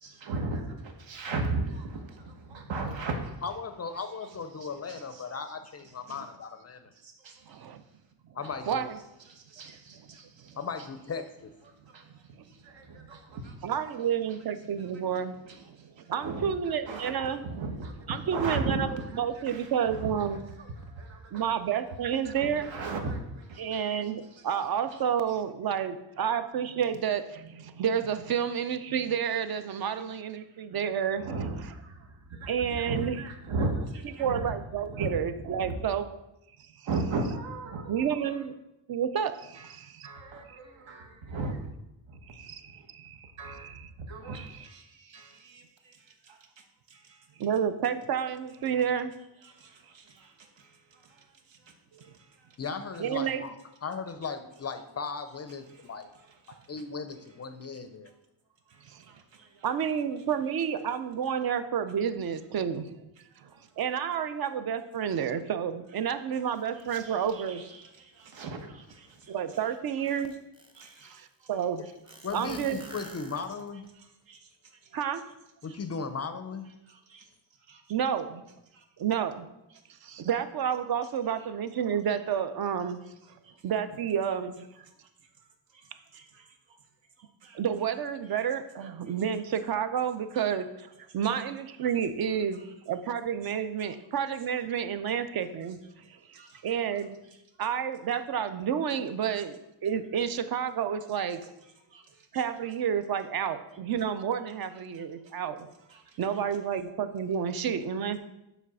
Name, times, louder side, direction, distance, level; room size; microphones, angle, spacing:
voice 1, 0.0-3.4 4.0-5.4 6.1-6.2 6.9-8.0 8.4-8.5 9.2-10.9 11.6-13.8 14.3-14.4 14.8-21.6 21.9-22.0 22.4-25.0 25.3-25.4 25.7-25.8 30.4-30.6 31.2-34.6 34.8-35.8 36.8-38.4 39.5-41.7 42.0-42.9 43.4-47.4 49.4-52.6 55.7-56.7 58.7-59.7 63.2-63.6 65.9-70.2 70.7-71.7 72.4-73.1 73.9-75.1 75.7-75.8 76.9-77.3 77.6-77.8 78.7-78.8 79.7-80.3 81.3-81.5 83.4-83.6 84.8-86.8 87.2-87.6 88.2-88.4 89.3-89.4 91.2-91.3 91.8-91.9 92.3-92.7 93.4-93.5 93.8-94.0 95.0-95.1 96.0-97.7 101.6-102.4 103.4-103.5 104.4-105.3 105.8-106.4, right 3 dB, 75° right, 1.1 m, -39 dB
voice 2, 3.4-6.9 8.3-8.9 10.6-11.5 52.6-53.5 53.8-56.1 56.7-58.1 72.2-73.8 75.6-76.7, left 5 dB, 35° left, 0.4 m, -37 dB
voice 3, 7.5-7.8 8.7-9.0 12.4-12.5 12.9-13.1 13.6-17.4 18.1-18.9 19.2-20.4 21.3-22.7 23.6-31.2 32.5-33.2 34.2-36.1 36.8-36.9 37.9-38.5 38.9-40.1 42.3-43.3 43.6-43.7 47.4-49.1 51.9-52.0 53.0-53.4 58.9-59.0 59.6-62.9 63.4-63.5 63.8-67.6 69.3-70.3 71.0-71.8 72.3-72.8 74.9-75.2 77.9-78.4 79.0-79.5 80.0-83.0 83.6-84.8 87.5-92.6 92.9-95.8 96.1-97.2 97.6-101.5 102.3-105.7 106.2-108.2, right 8 dB, 55° right, 0.6 m, -30 dB
sound 1, 69.6-69.7 70.0-71.2 72.1-73.9, equal, 10° right, 0.7 m, -47 dB
7.2 x 3.3 x 6.0 m
wide cardioid pair, 150°, 45 cm